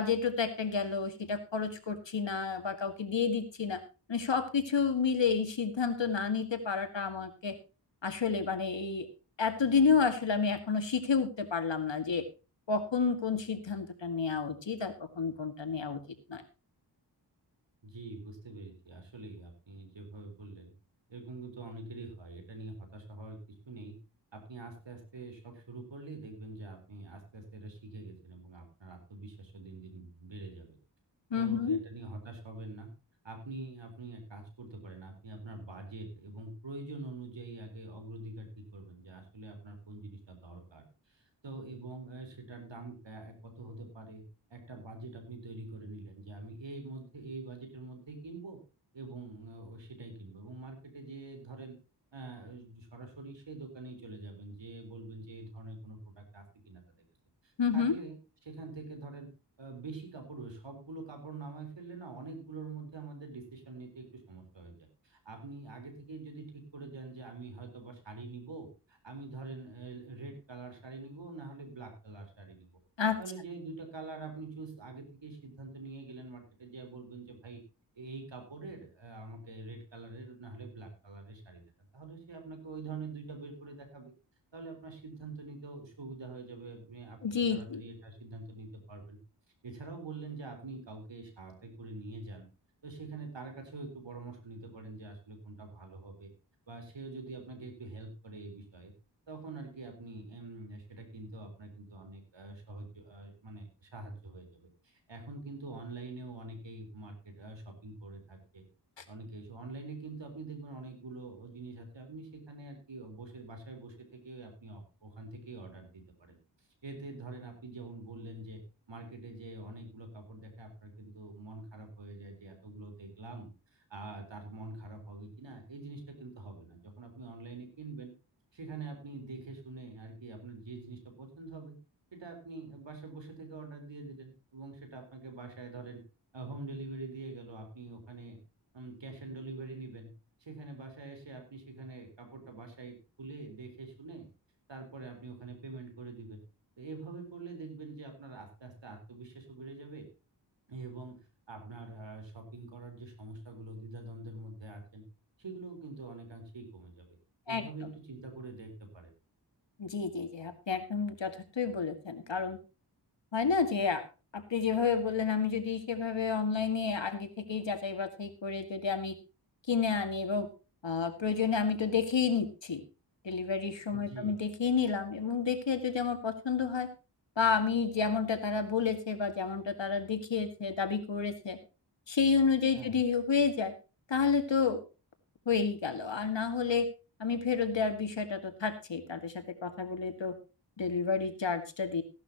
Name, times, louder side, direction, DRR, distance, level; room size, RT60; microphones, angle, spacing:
voice 1, 0.0-3.8 4.1-7.6 8.0-9.1 9.4-12.2 12.7-16.0 16.3-16.4 31.3-31.8 57.6-57.9 73.0-73.2 87.2-87.8 157.5-157.6 159.8-162.6 163.3-164.0 164.3-169.1 169.7-170.5 170.8-172.8 173.2-176.9 177.4-181.6 182.1-183.7 184.1-184.8 185.5-186.9 187.2-189.3 189.6-190.3 190.8-192.0, left 5 dB, 90° left, 8 dB, 2.1 m, -30 dB
voice 2, 17.8-20.7 21.1-24.0 24.3-30.8 31.4-32.9 33.2-48.6 48.9-51.8 52.1-57.0 57.4-59.3 59.6-72.8 73.2-77.6 77.9-84.1 84.5-89.2 89.6-92.5 92.8-96.3 96.7-98.9 99.3-108.7 109.1-116.4 116.8-118.6 118.9-128.1 128.5-131.8 132.1-136.0 136.3-138.4 138.7-140.1 140.4-144.3 144.7-146.4 146.8-150.1 150.7-155.0 155.4-157.0 157.5-159.1 173.9-174.3 182.7-182.9, right 3 dB, 85° right, 5 dB, 4.2 m, -45 dB
16.0 x 11.5 x 2.9 m, 0.31 s
wide cardioid pair, 55°, 43 cm